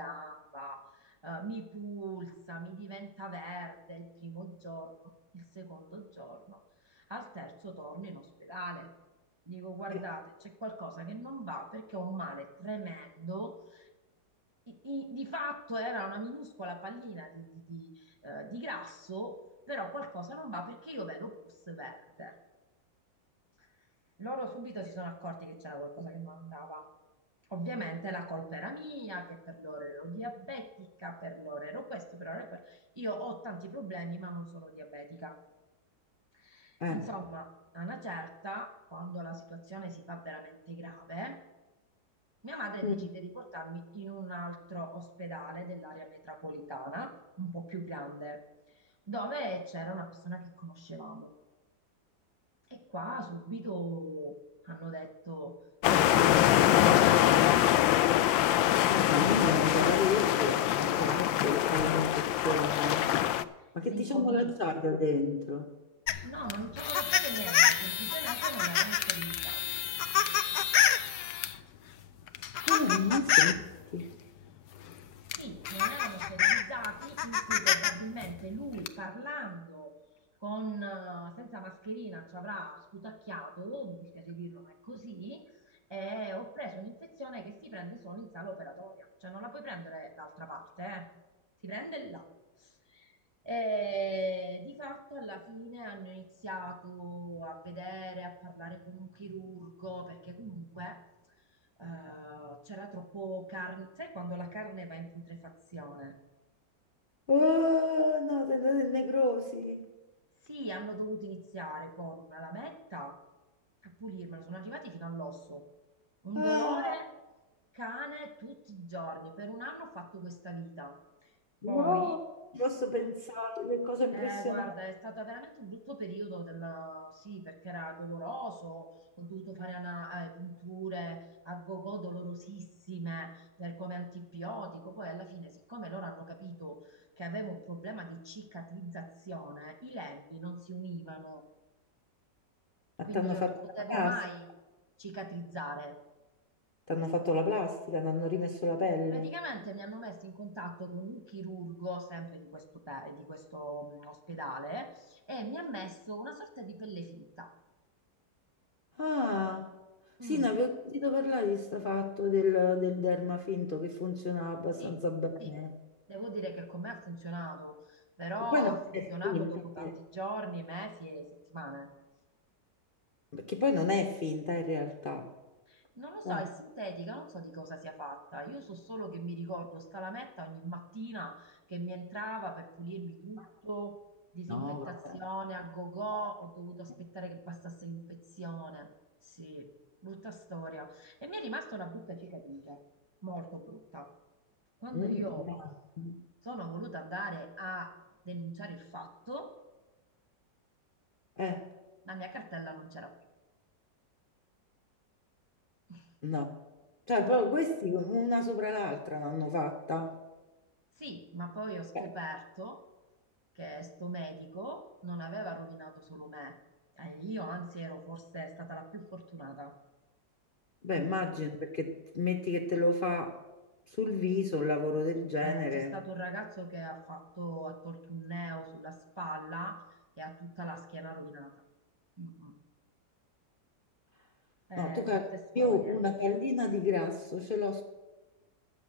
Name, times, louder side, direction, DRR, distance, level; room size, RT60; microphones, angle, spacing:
voice 1, 0.0-5.0 5.3-8.9 9.5-13.9 14.7-19.4 19.7-22.4 23.6-23.7 24.2-26.9 27.5-35.4 36.3-41.4 42.4-48.4 48.7-51.3 52.7-54.4 54.6-55.6 55.9-57.5 63.6-64.5 66.2-69.7 73.0-73.2 75.4-79.9 80.4-91.1 91.6-92.3 92.6-93.1 93.4-101.0 101.8-106.2 110.4-113.2 113.8-115.6 116.2-117.1 117.7-121.3 121.7-122.1 123.0-123.1 124.1-128.9 129.2-141.4 143.0-143.5 143.7-144.5 145.0-146.0 149.1-157.5 160.2-160.5 164.8-164.9 165.4-165.5 166.1-168.8 169.1-171.9 175.7-184.0 184.3-188.9 189.2-189.7 190.0-192.8 193.2-194.1 194.8-195.4 196.4-197.9 198.2-199.5 202.0-203.1 205.9-206.1 211.0-212.8 213.5-216.6 217.0-219.7 220.9-221.0 225.4-231.5 232.2-232.5 234.7-236.0, right 1 dB, 45° right, 3 dB, 0.3 m, -40 dB
sound 1, 55.8-63.4, left 13 dB, 90° left, 1.3 m, -24 dB
voice 2, 58.9-63.1 63.7-65.7 72.7-73.5 73.9-74.1 107.3-109.9 116.4-116.9 121.6-122.2 122.5-124.6 143.0-143.5 143.9-144.2 146.9-149.3 159.0-159.7 160.2-165.8 168.5-169.5 169.8-169.9 173.3-175.3 176.2-176.4 184.5-185.2 194.9-195.6 196.0-196.2 201.4-201.7 206.2-206.5 207.1-210.2 211.9-212.1 220.8-223.4 224.0-225.9 234.8-235.2 235.6-237.8, left 3 dB, 50° left, 4 dB, 0.6 m, -30 dB
sound 2, 66.1-71.6 72.3-73.6 74.8-74.9 75.3-77.9 78.2-78.9, left 11 dB, 70° left, 1.1 m, -28 dB
11.5 x 7.1 x 8.3 m, 1.1 s
omnidirectional pair, 2.0 m